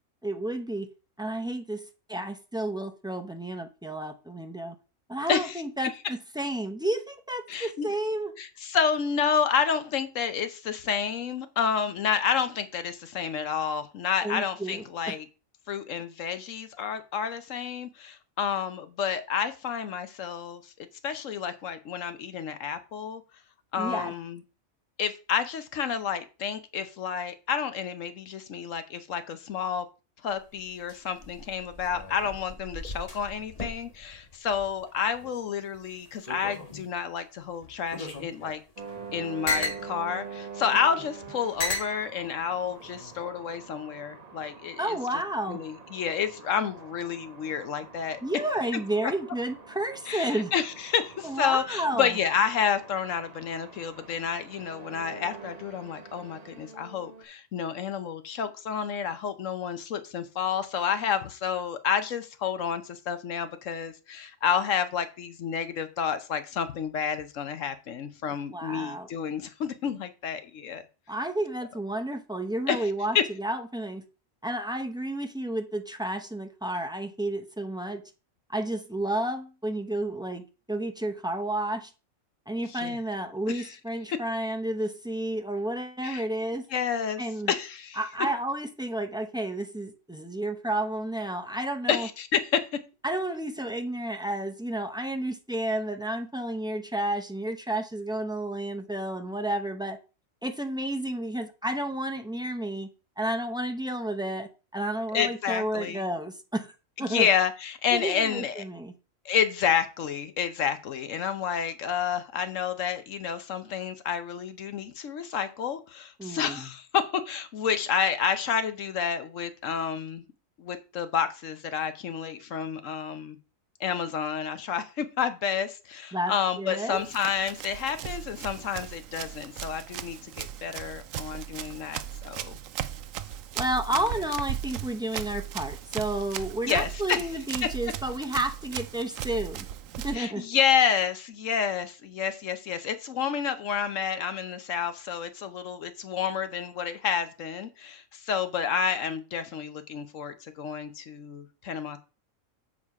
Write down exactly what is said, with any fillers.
It would be, and I hate to say I still will throw a banana peel out the window, but I don't think that's the same. Do you think that's the same? So, no, I don't think that it's the same. Um, not I don't think that it's the same at all. Not I Thank don't think, you. like, fruit and veggies are are the same. Um, but I find myself, especially, like, when when I'm eating an apple, Yes. um, if I just kinda, like, think if, like I don't and it may be just me, like, if, like, a small puppy or something came about, I don't want them to choke on anything. So, I will literally 'cause I do not like to hold trash in, like, in my car. So, I'll just pull over and I'll just throw it away somewhere. Like, it Oh, it's just wow. really yeah, it's I'm really weird like that. You are a very good person. So but, Wow. yeah, I have thrown out a banana peel, but then I you know, when I after I do it, I'm like, "Oh my goodness, I hope no animal chokes on it. I hope no one slips and falls." So, I have so I just hold on to stuff now because I'll have, like, these negative thoughts, like something bad is gonna happen from me Wow. doing something like that, yeah. I think that's wonderful. You're really watching out for things. And I agree with you with the trash in the car. I hate it so much. I just love when you go, like, go get your car washed and you're Yeah. finding that loose french fry under the seat or whatever it is. Yes. And I I always think like, "Okay, this is this is your problem now." I don't know I don't wanna be so ignorant as, you know, I understand that now I'm pulling your trash and your trash is going to the landfill and whatever, but it's amazing because I don't want it near me and I don't wanna deal with it and I don't really care where it Exactly. goes. Yeah, and It is and nice to me. exactly, exactly, and I'm like, "Uh, I know that, you know, some things I really do need to recycle." So Mm. which I I try to do that with, um with the boxes that I accumulate from, um, Amazon. I try my best, That's um, but good. sometimes it happens and sometimes it doesn't. So, I do need to get better on doing that, so Well, all in all, I think we're doing our part. So, we're not Yes. polluting the beaches, but we have to get there soon. Yes, yes, yes, yes, yes. It's warming up where I'm at. I'm in the South, so it's a little it's warmer than what it has been. So but I am definitely looking forward to going to Panama.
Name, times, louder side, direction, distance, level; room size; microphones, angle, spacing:
voice 1, 0.2-0.9 1.2-4.7 5.1-8.3 14.2-15.2 23.8-24.1 44.8-45.6 48.2-50.5 51.2-52.2 68.5-69.1 71.1-74.0 74.4-78.0 78.5-81.9 82.5-86.7 87.2-87.5 88.0-92.1 93.0-100.0 100.4-102.9 103.2-106.7 107.0-107.3 107.9-108.9 116.2-116.7 126.1-127.0 133.5-139.7 140.0-140.4, right 1 dB, 5° right, 0.4 m, -31 dB
voice 2, 5.3-5.6 7.5-7.9 8.4-15.3 15.7-20.6 21.0-23.2 23.7-24.4 25.0-29.9 30.2-38.6 39.1-45.0 45.5-48.2 49.0-49.1 50.1-70.8 72.7-72.9 73.1-73.2 82.7-83.0 83.5-83.7 86.0-86.2 86.7-87.2 87.5-88.0 91.9-92.6 105.1-106.1 107.1-108.6 109.2-120.2 120.6-123.4 123.8-132.6 136.6-137.2 140.1-152.0, left 7 dB, 65° left, 1.1 m, -29 dB
sound 1, 30.3-35.4 35.7-37.0 37.6-39.8 40.7-40.8 41.6-42.0 42.8-43.2, left 3 dB, 30° left, 1.2 m, -36 dB
sound 2, 38.8-57.2, right 5 dB, 30° right, 0.9 m, -45 dB
Run, 126.9-140.2, right 11 dB, 70° right, 0.9 m, -37 dB
7.2 x 4.9 x 4.7 m
omnidirectional pair, 1.5 m